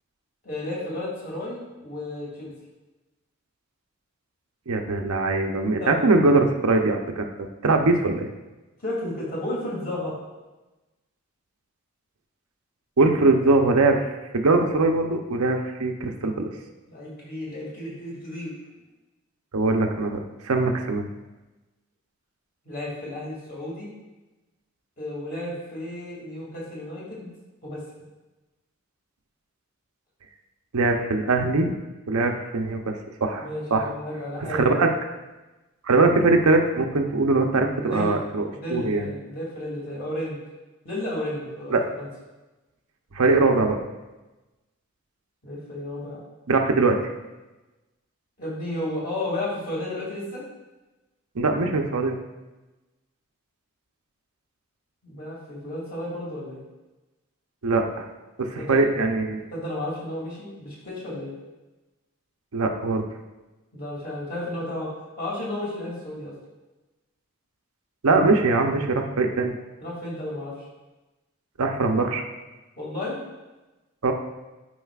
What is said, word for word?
آه، لعب في جالاتا سراي وتشيلسي. يا ابن اللعيبه، انت عارف ان الجدر ستراي دي على فكره انت بتلعب بيس ولا ايه؟ شكلي طب ويلفرد زاها. ويلفريد زاها لعب في جدر ستراي برضه ولعب في كريستال بالاس. لعيب كبير، لعيب كبير كبير كبير. طب اقول لك انا بقى سام ماكسيمان. لعب في الاهلي السعودي، آه، ولعب في نيوكاسل يونايتد وبس كده. لعب في الاهلي ولعب في نيوكاسل، صح ماشي، صح. اقول لك على بس خلي حاجه. بالك، خلي بالك في فريق تالت ممكن تقوله لو انت عرفت تبقى ديل تبقى ديل اسطوري يعني. تقريبا، لعب في ديل تقريبا او رينج. ديل او رينج في لا، في فرنسا. فريق رابع بقى. لعب في فريق رابع. بيلعب في دلوقتي. يا ابني هو اه بيلعب في السعوديه دلوقتي لسه. لا مش من السعوديه. بيلعب في في جالاتا سراي برضه ولا ايه؟ لا بس تصدق فريق يعني. تصدق انا ما اعرفش ان هو مشي بشكتاش ولا ايه؟ لا برضه. ده مش عارف، مش عارف ان هو تبع، ما اعرفش ان هو مش الاهلي السعودي اصلا. لا مش يا عم، مش راح فريق تاني. راح فين طب؟ أنا ما اعرفش. راح فرنبخش. والله. اه.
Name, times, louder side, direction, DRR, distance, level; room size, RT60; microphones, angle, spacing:
voice 1, 0.4-2.5 5.8-6.0 8.8-10.2 16.9-18.5 22.6-23.9 25.0-27.3 27.6-27.8 33.4-34.6 37.8-38.2 38.5-40.4 40.8-42.1 45.4-46.2 48.4-50.4 55.0-56.6 58.6-58.8 59.5-61.3 63.7-64.9 65.2-66.3 69.8-70.6 72.8-73.2, left 1 dB, 40° left, -5 dB, 2.3 m, -32 dB
voice 2, 4.7-8.3 13.0-16.5 19.5-21.1 30.7-31.7 32.1-33.0 33.2-33.5 33.7-33.9 34.5-34.9 35.8-38.4 38.7-39.1 41.7-41.9 43.1-43.8 46.5-47.0 51.4-52.2 57.6-58.1 58.4-59.4 62.5-63.0 68.0-69.6 71.6-72.2 74.0-74.1, right 3 dB, 80° right, 3 dB, 0.7 m, -21 dB
11.5 x 4.9 x 2.4 m, 1.1 s
head